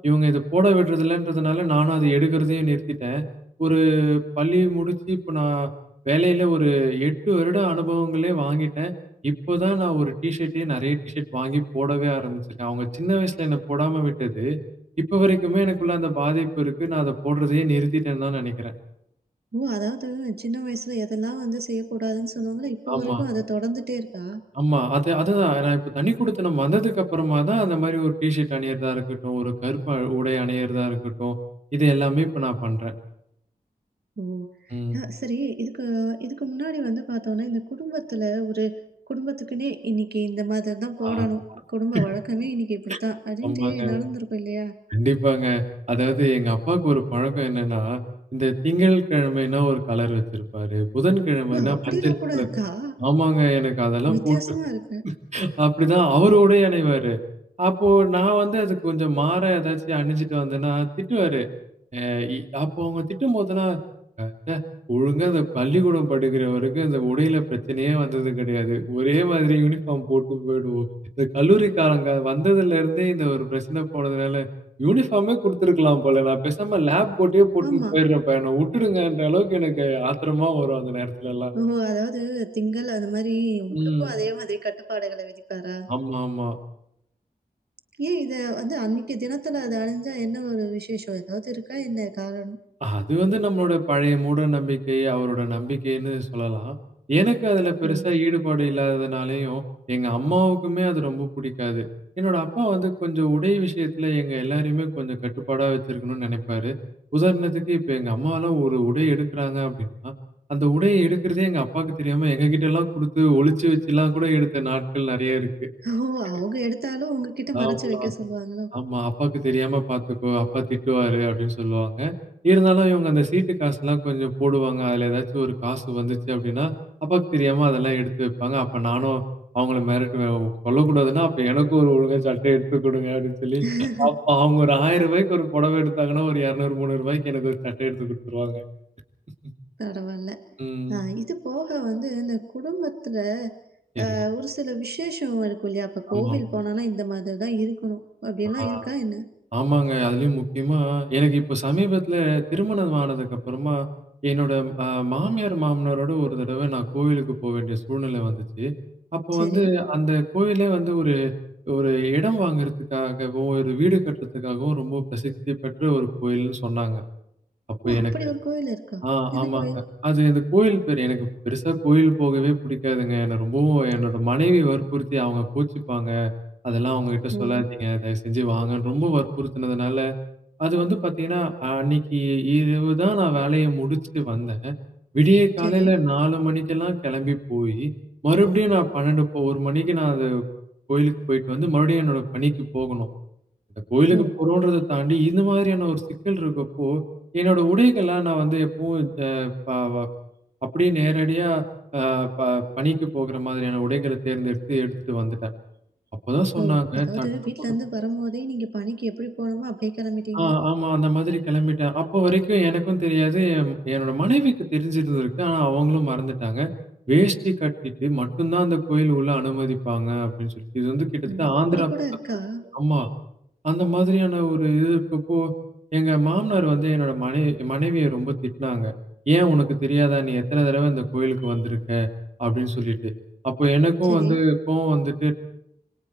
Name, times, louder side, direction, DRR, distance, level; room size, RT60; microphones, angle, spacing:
voice 1, 0.0-3.2 3.6-5.7 6.1-8.9 9.2-14.6 15.1-18.7 22.9-23.2 24.5-31.4 31.7-32.9 34.7-35.0 41.0-41.2 41.9-42.0 42.9-43.0 43.4-44.0 44.9-48.0 48.3-52.4 53.0-54.4 55.3-57.2 57.6-61.5 61.9-63.8 64.2-64.6 64.9-70.9 71.2-74.5 74.8-81.5 83.7-84.1 85.9-86.5 92.8-96.8 97.1-99.6 99.9-101.8 102.2-106.8 107.1-110.1 110.5-115.5 117.5-118.1 118.7-122.1 122.4-126.7 127.0-129.2 129.5-133.6 134.0-138.6 140.6-141.0 144.0-144.2 146.1-146.4 148.5-148.8 149.5-153.9 154.2-158.7 159.1-161.3 161.7-167.0 167.8-168.3 169.0-176.3 176.6-180.1 180.6-184.7 185.1-187.9 188.2-190.4 190.9-193.1 193.9-197.0 197.3-200.1 200.6-201.6 201.9-205.5 206.3-207.3 210.3-216.7 217.1-221.9 222.7-223.1 223.6-225.5 225.9-228.9 229.3-232.1 232.4-233.1 233.4-235.3, right 2 dB, 45° right, 4 dB, 2.8 m, -22 dB
voice 2, 19.5-24.4 34.2-38.8 39.1-44.8 51.5-53.0 54.1-55.1 77.6-78.0 81.5-85.9 88.0-92.6 97.8-98.1 115.8-118.7 133.6-134.1 139.8-140.4 140.9-143.6 144.0-149.3 159.3-159.7 167.8-169.0 169.3-169.8 177.3-177.6 185.6-185.9 194.1-194.3 206.6-210.5 221.3-222.6 234.1-234.4, right 3 dB, 85° right, 7 dB, 1.7 m, -28 dB
27.0 x 25.5 x 4.5 m, 0.74 s
wide cardioid pair, 65°, 16 cm